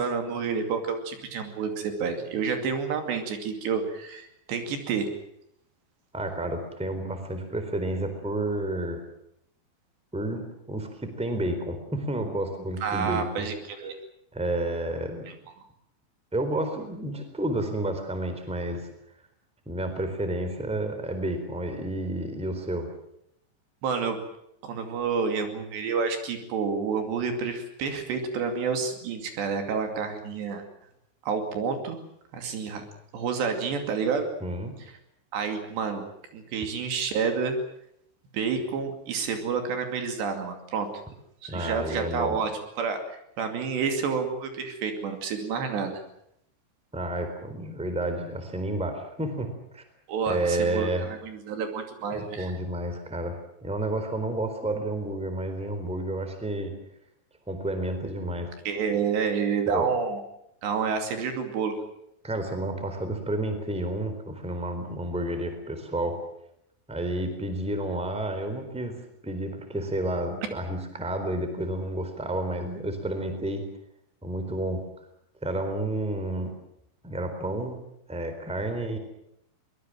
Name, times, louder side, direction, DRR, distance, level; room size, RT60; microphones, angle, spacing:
voice 1, 0.0-5.1 12.8-14.0 23.8-24.2 24.6-30.6 31.2-32.0 32.3-32.8 33.1-34.3 35.3-36.1 36.3-37.6 38.3-40.9 41.4-42.5 42.8-43.0 43.4-46.0 50.1-52.5 58.7-60.2 60.6-61.8, right 5 dB, 70° right, 6 dB, 4.7 m, -29 dB
voice 2, 6.1-9.0 10.1-13.5 14.3-15.2 16.3-18.9 19.6-22.9 34.4-34.7 41.5-42.3 46.9-49.8 50.2-51.1 52.1-56.7 57.5-58.5 59.6-59.9 62.2-66.2 66.9-68.9 69.2-73.6 74.2-74.8 75.4-76.5 77.0-77.8 78.1-79.0, right 1 dB, ahead, 7 dB, 3.3 m, -30 dB
23.5 x 21.5 x 7.6 m, 0.75 s
omnidirectional pair, 5.2 m